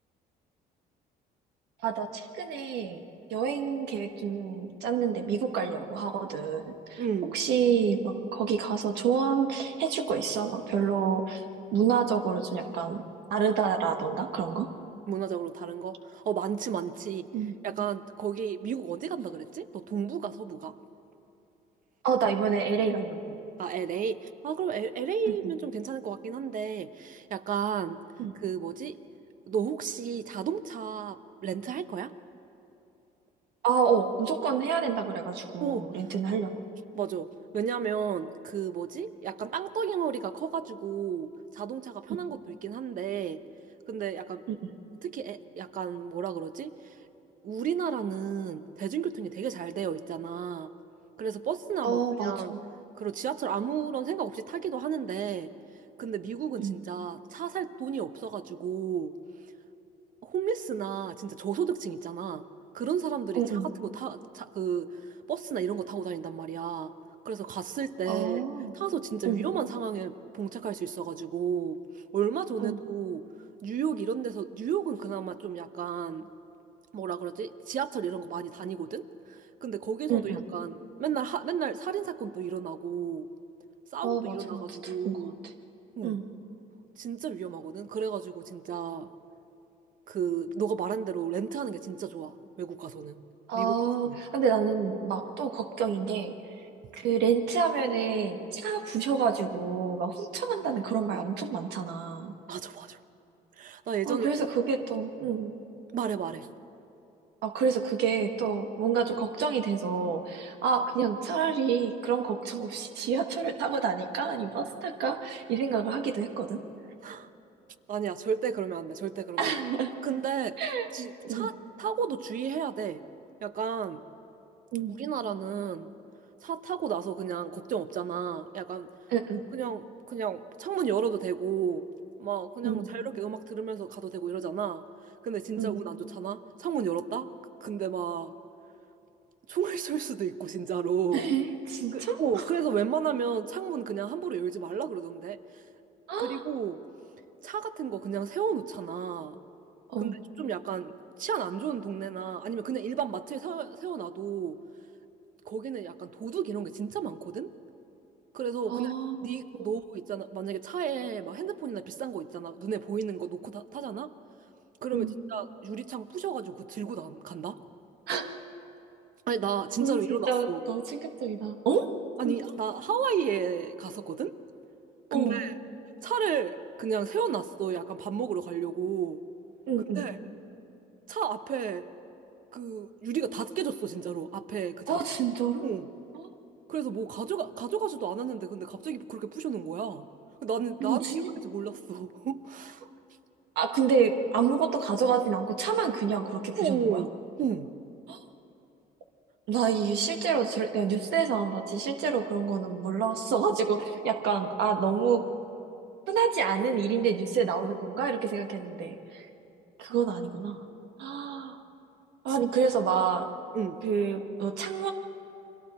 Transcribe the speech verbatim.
아, 나 최근에 여행 계획 좀 짰는데 미국 가려고 하거든. 응. 혹시 막 거기 가서 조언해줄 거 있어? 막 별로 문화적으로 좀 약간 다르다라던가 그런 거? 문화적으로 다른 거? 어, 많지, 많지. 음. 약간 거기 미국 어디 간다 그랬지? 너 동부가 서부가? 어, 나 이번에 엘에이 가려고. 아, 엘에이? 아, 그럼 응, 엘에이면 좀 응, 괜찮을 것 같긴 한데, 약간 응. 그 뭐지? 너 혹시 자동차 렌트 할 거야? 아, 어, 무조건 해야 된다 그래가지고 어, 렌트는 하려고. 맞아. 왜냐면 그 뭐지? 약간 땅덩어리가 커가지고 자동차가 편한 응, 것도 있긴 한데, 근데 약간 응, 응. 특히 애- 약간 뭐라 그러지? 우리나라는 대중교통이 되게 잘 되어 있잖아. 그래서 버스나 뭐 어, 그냥 맞아. 그런 지하철 아무런 생각 없이 타기도 하는데, 근데 미국은 응. 진짜 차 살 돈이 없어가지고 홈리스나 진짜 저소득층 있잖아. 그런 사람들이 응, 차 같은 거 응. 타, 차, 그 버스나 이런 거 타고 다닌단 말이야. 그래서 갔을 때 아, 타서 진짜 위험한 응, 상황에 봉착할 수 있어가지고 얼마 응, 전에도 뉴욕 이런 데서 뉴욕은 그나마 좀 약간 뭐라 그러지? 지하철 이런 거 많이 다니거든? 근데 응, 거기서도 응. 약간 맨날 하, 맨날 살인 사건도 일어나고 어, 싸움도 맞아. 나도 들은 것 일어나가지고 같아. 응. 응, 진짜 위험하거든. 그래가지고 진짜 그 너가 말한 대로 렌트하는 게 진짜 좋아. 외국 가서는. 미국 아, 가서는. 근데 나는 막 또 걱정인 게, 그 렌트하면은 차 부셔가지고 막 훔쳐간다는 그런 말 엄청 많잖아. 맞아, 맞아. 나 아, 예전에 그래서 그게 또, 음. 말해 말해. 아, 그래서 그게 또 뭔가 좀 걱정이 돼서, 아, 그냥 차라리 그런 걱정 없이 지하철을 타고 다닐까? 아니면 버스 탈까? 이 생각을 하기도 했거든. 아니야, 절대 그러면 안 돼. 절대 그러면 안 돼. 근데 지, 차 음, 타고도 주의해야 돼. 약간 음, 우리나라는 차 타고 나서 그냥 걱정 없잖아. 약간 응, 응, 그냥 그냥 창문 열어도 되고 막 그냥 응, 자유롭게 음악 들으면서 가도 되고 이러잖아. 근데 진짜 운 안 응. 좋잖아. 창문 열었다? 그- 근데 막 총을 쏠 수도 있고 진짜로. 그, 진짜? 어, 그래서 웬만하면 창문 그냥 함부로 열지 말라 그러던데. 그리고 차 같은 거 그냥 세워놓잖아. 근데 어, 좀 약간 치안 안 좋은 동네나 아니면 그냥 일반 마트에 세워, 세워놔도 거기는 약간 도둑 이런 게 진짜 많거든? 그래서 그냥 아, 네, 너 있잖아. 만약에 차에 막 핸드폰이나 비싼 거 있잖아. 눈에 보이는 거 놓고 타, 타잖아? 그러면 진짜 음. 유리창 부셔가지고 그거 들고 나, 간다? 아니, 나 어, 진짜로 진짜 일어났어. 너무 충격적이다. 어? 아니, 진짜? 나 하와이에 갔었거든? 근데 어, 차를 그냥 세워놨어. 약간 밥 먹으러 가려고. 응, 근데 응. 차 앞에 그 유리가 다 깨졌어, 진짜로. 앞에 그 아, 자석. 진짜로? 어. 그래서 뭐 가져가, 가져가지도 않았는데 근데 갑자기 그렇게 부셔놓은 거야. 나는, 나한테 뭐지? 일어날 줄 몰랐어. 아, 근데 아무것도 가져가진 않고 차만 그냥 그렇게 부셔놓은 거야? 어, 어. 나 이게 실제로 들- 내가 뉴스에서만 봤지 실제로 그런 거는 몰랐어가지고 약간 아 너무 흔하지 않은 일인데 뉴스에 나오는 건가? 이렇게 생각했는데 그건 아니구나. 아, 아니 진짜. 그래서 막 응. 그 어, 창문?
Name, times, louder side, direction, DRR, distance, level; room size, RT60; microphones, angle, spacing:
voice 1, 1.8-3.0 3.3-7.0 7.3-11.5 11.7-13.0 13.3-14.7 17.3-17.5 22.0-23.4 25.3-25.4 28.2-28.3 33.6-36.5 44.5-44.6 51.8-52.6 56.6-56.7 63.3-63.7 68.1-68.7 69.2-69.5 72.6-72.8 80.1-80.4 84.0-85.2 86.0-86.2 93.5-96.3 96.9-102.3 104.1-105.5 107.4-116.6 119.4-119.9 120.6-120.9 121.3-121.5 124.7-125.0 129.1-129.4 132.6-132.9 135.6-135.8 141.1-142.2 146.1-146.4 149.9-150.1 158.7-159.2 159.6-159.7 164.9-165.1 168.1-168.3 169.8-171.8 172.2-172.4 175.1-175.4 179.7-180.1 184.9-185.7 186.1-186.3 190.8-191.3 193.5-197.1 198.1-198.2 199.5-205.2 206.1-209.3 209.8-210.6 211.0-211.6 212.2-213.3 213.8-214.9, right 7 dB, 80° right, 5 dB, 1.4 m, -28 dB
voice 2, 7.0-7.4 15.1-17.3 17.6-20.7 23.6-28.0 28.4-29.0 29.5-32.1 35.6-35.9 36.9-37.3 37.5-43.4 43.9-44.4 45.0-47.0 47.4-50.7 51.2-52.5 52.9-55.5 56.0-59.1 60.2-62.4 62.7-66.9 67.2-68.4 68.7-73.2 73.6-76.3 76.9-83.3 83.9-85.4 86.0-86.2 87.0-89.1 90.1-93.2 93.5-93.8 94.0-94.2 101.1-101.3 102.5-103.0 103.6-104.3 105.2-105.3 105.9-106.5 117.0-117.3 117.9-119.5 120.0-120.6 120.9-121.5 121.8-123.0 123.4-124.0 125.0-125.9 126.4-128.9 129.5-131.9 132.2-134.8 135.2-137.3 137.6-138.3 139.5-141.3 141.9-145.6 146.2-146.8 147.4-149.4 150.0-150.1 150.4-150.9 151.2-154.6 155.4-157.5 158.3-158.9 159.2-164.1 164.8-167.6 169.3-170.6 172.2-174.3 175.1-175.5 176.0-179.2 180.0-180.2 181.1-181.9 182.5-185.0 185.6-185.9 186.7-190.1 190.4-191.0 191.4-192.9 196.6-197.7 212.3-212.5 213.5-213.8, right 8 dB, 50° right, 12 dB, 0.9 m, -33 dB
30.0 x 23.5 x 4.3 m, 2.8 s
cardioid pair, 110°, 17 cm